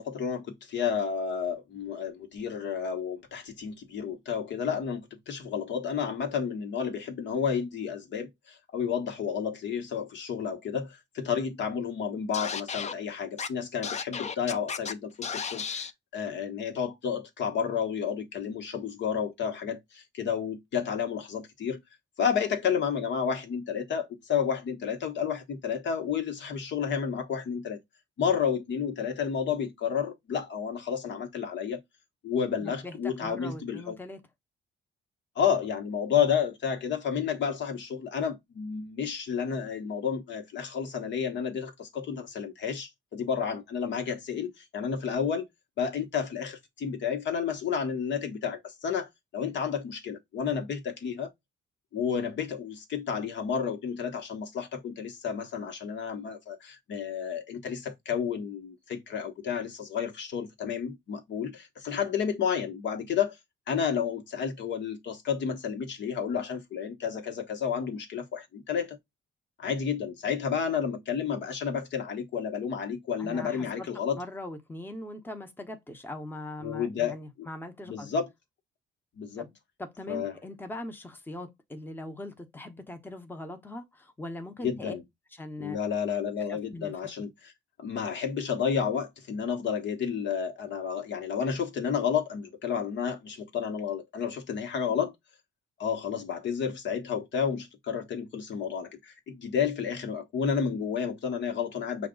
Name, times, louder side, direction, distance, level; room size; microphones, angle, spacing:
voice 1, 0.0-21.8 22.2-27.8 28.2-31.8 32.2-34.0 35.3-45.5 45.8-51.3 51.9-63.4 63.7-69.0 69.6-74.2 76.6-77.1 77.9-78.3 79.2-79.4 80.1-80.3 84.6-85.0 85.6-87.5 87.8-95.1 95.8-102.1, left 7 dB, 65° left, 1.2 m, -31 dB
Scratching (performance technique), 12.3-12.9 13.4-13.5 13.8-14.9 15.2-15.9, left 6 dB, 35° left, 0.6 m, -33 dB
voice 2, 32.6-34.2 73.2-73.9 74.1-78.1 79.4-79.5 79.8-85.0 85.3-85.8 86.5-86.9, left 1 dB, 10° left, 0.9 m, -41 dB
5.7 x 2.4 x 3.7 m
cardioid pair, 90°, 20 cm